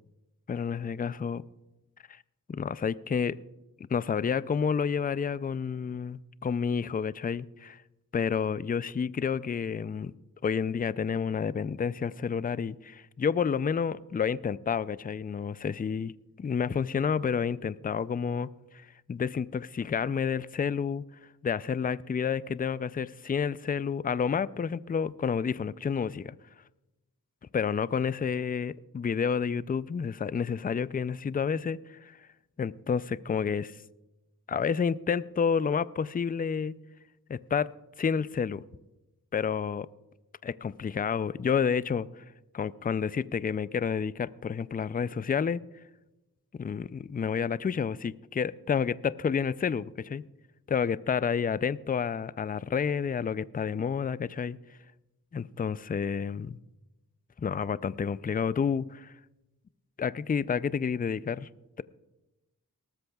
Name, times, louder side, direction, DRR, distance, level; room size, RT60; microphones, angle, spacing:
voice 1, 0.5-1.4 2.1-2.2 2.5-3.4 3.9-7.8 8.1-10.1 10.4-16.1 16.4-18.5 18.7-21.0 21.4-26.4 27.5-32.2 32.6-33.7 34.5-36.8 37.3-37.7 38.0-38.6 39.3-39.9 40.4-42.2 42.5-45.6 46.6-50.3 50.7-54.6 55.3-56.6 57.4-59.1 60.0-61.5, left 6 dB, 25° left, 18 dB, 0.3 m, -30 dB
19.0 x 13.0 x 2.3 m, 1.0 s
cardioid pair, 40°, 37 cm